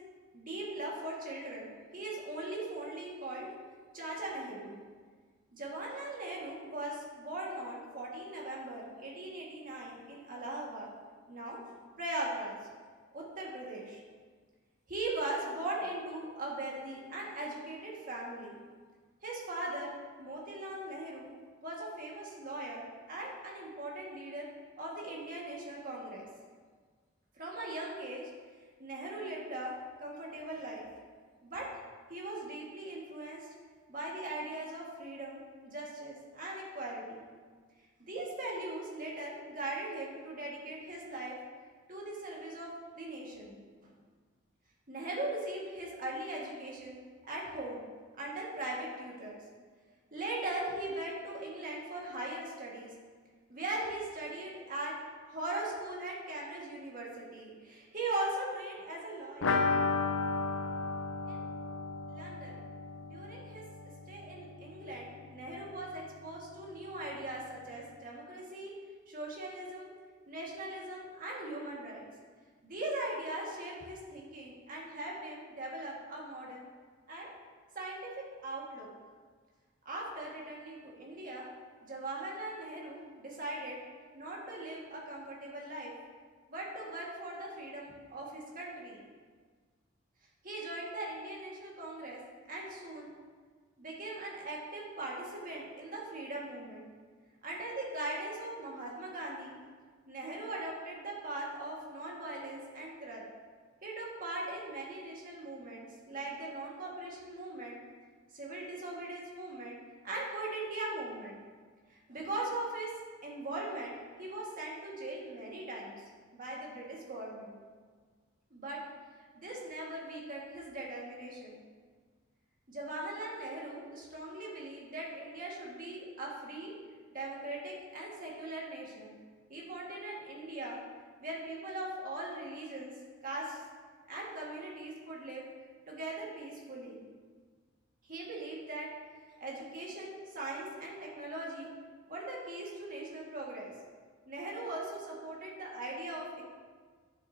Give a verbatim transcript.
deep love for children. He is only fondly called Chacha Nehru. Jawaharlal Nehru was born on fourteenth November eighteen eighty-nine in Allahabad, now Prayagraj, Uttar Pradesh. He was born into a wealthy and educated family. His father, Motilal Nehru, was a famous lawyer and an important leader of the Indian National Congress. From a young age, Nehru lived a comfortable life, but he was deeply influenced by the ideas of freedom, justice, and equality. These values later guided him to dedicate his life to the service of the nation. Nehru received his early education at home under private tutors. Later, he went to England for higher studies, where he studied at Harrow School and Cambridge University. He also trained as a lawyer in London. During his stay in England, Nehru was exposed to new ideas such as democracy, socialism, nationalism, and human rights. These ideas shaped his thinking and helped him develop a modern and scientific outlook. After returning to India, Jawaharlal Nehru decided not to live a comfortable life, but to work for the freedom of his country. He joined the Indian National Congress and soon became an active participant in the freedom movement. Under the guidance of Mahatma Gandhi, Nehru adopted the path of non-violence and truth. He took part in many national movements like the Non-Cooperation Movement, Civil Disobedience Movement, and Quit India Movement. Because of his involvement, he was sent to jail many times by the British government. But this never weakened his determination. Jawaharlal Nehru strongly believed that India should be a free, democratic, and secular nation. He wanted an India where people of all religions, castes, and communities could live together peacefully. He believed that education, science, and technology were the keys to national progress. Nehru also supported the idea of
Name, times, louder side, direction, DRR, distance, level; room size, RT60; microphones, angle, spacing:
voice 1, 0.3-3.5 3.9-4.8 5.5-10.9 11.3-11.6 12.0-12.6 13.1-14.0 14.9-18.6 19.2-19.9 20.2-21.3 21.6-24.5 24.8-26.3 27.4-28.3 28.8-29.7 30.0-30.8 31.4-31.7 32.1-33.5 33.9-37.3 38.0-41.4 41.9-43.9 44.9-47.0 47.3-47.8 48.2-49.3 50.1-52.9 53.5-54.9 55.3-59.6 61.2-61.5 62.1-62.6 63.0-63.6 64.1-68.7 69.1-69.9 70.3-72.1 72.6-76.7 77.1-77.3 77.8-78.9 79.9-81.5 81.8-83.8 84.1-85.9 86.5-89.0 90.4-92.2 92.5-93.1 93.8-96.8 97.4-99.6 100.1-103.2 103.8-107.8 108.3-109.8 110.0-111.4 112.1-112.9 113.2-116.0 116.3-117.6 118.5-118.8 119.3-121.6 122.7-126.7 127.1-129.2 129.5-130.8 131.2-132.9 133.2-133.6 134.1-135.4 135.9-137.0 138.0-138.9 139.4-141.7 142.1-143.7 144.3-146.5, right 2 dB, 45° right, -3 dB, 1.8 m, -40 dB
sound 1, 59.4-65.0 65.3-65.4 65.7-65.8, left 4 dB, 90° left, 0.6 m, -34 dB
10.0 x 7.1 x 2.8 m, 1.5 s
head